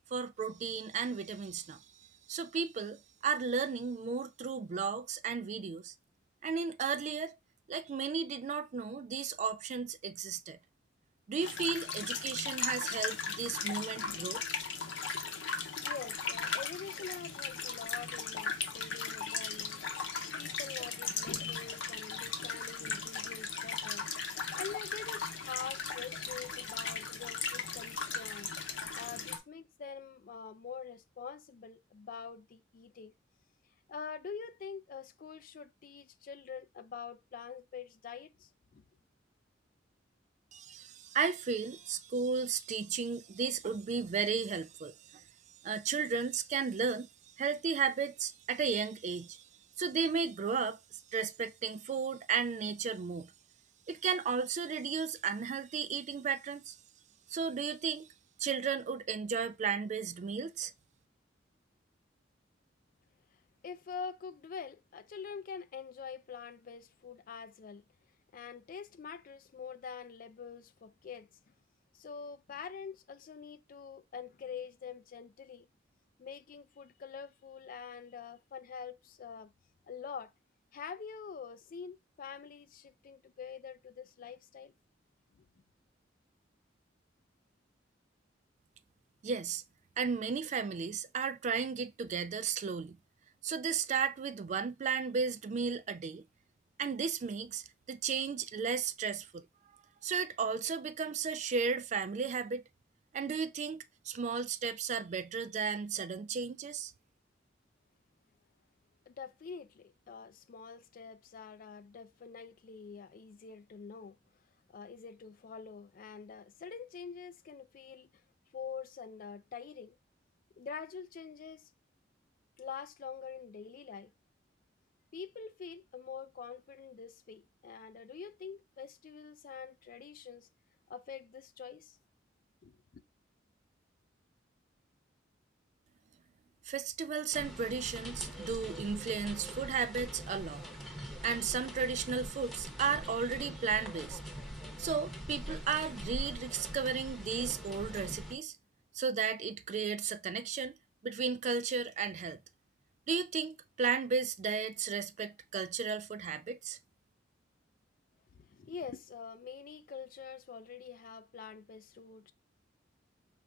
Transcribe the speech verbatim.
for protein and vitamins now. So people are learning more through blogs and videos. And in earlier, like many did not know these options existed. Do you feel education has helped this movement grow? Yes, uh, education has helped a lot in uh, building awareness. People notice lessons and understanding ingredients better. And they get ask questions about where food comes from. Uh, this makes them uh, more responsible about the eating. Uh, do you think uh, schools should teach children about plant-based diets? I feel schools teaching this would be very helpful. Uh, children can learn healthy habits at a young age, so they may grow up respecting food and nature more. It can also reduce unhealthy eating patterns. So, do you think children would enjoy plant based meals? If uh, cooked well, uh, children can enjoy plant based food as well. And taste matters more than labels for kids. So, parents also need to encourage them gently. Making food colorful and uh, fun helps uh, a lot. Have you seen families shifting together to this lifestyle? Yes, and many families are trying it together slowly. So they start with one plant based meal a day, and this makes the change less stressful. So it also becomes a shared family habit. And do you think small steps are better than sudden changes? Definitely, uh, small steps are uh, definitely uh, easier to know, uh, easier to follow, and uh, sudden changes can feel forced and uh, tiring. Gradual changes last longer in daily life. People feel uh, more confident this way. And uh, do you think festivals and traditions affect this choice? Festivals and traditions do influence food habits a lot, and some traditional foods are already plant based. So, people are rediscovering these old recipes so that it creates a connection between culture and health. Do you think plant based diets respect cultural food habits? Yes, uh, many cultures already have plant based foods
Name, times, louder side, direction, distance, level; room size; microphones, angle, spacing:
voice 1, 0.1-1.8 2.3-5.9 6.4-7.3 7.7-10.6 11.3-14.4 40.5-45.2 45.6-47.1 47.4-49.4 49.8-50.8 51.1-53.3 53.9-56.8 57.3-58.1 58.4-60.7 89.2-89.6 90.0-93.0 93.4-96.2 96.8-99.5 100.0-102.6 103.1-106.9 136.7-140.6 141.2-144.2 144.8-148.5 148.9-150.7 151.0-152.4 153.1-156.8, right 6 dB, 40° right, 0.3 m, -34 dB
sound 1, 11.4-29.4, left 5 dB, 85° left, 0.7 m, -37 dB
voice 2, 15.6-19.9 20.4-24.1 24.3-28.5 28.9-33.1 33.9-38.8 63.6-67.8 68.3-71.3 71.9-75.7 76.2-79.5 79.9-80.3 80.7-84.7 109.1-114.2 114.7-118.1 118.5-120.0 120.6-121.6 122.6-124.1 125.1-130.5 130.9-132.0 132.6-133.0 158.3-162.3, left 6 dB, 50° left, 0.4 m, -45 dB
sound 2, 137.3-148.4, equal, ahead, 0.8 m, -44 dB
4.3 x 2.5 x 3.4 m
head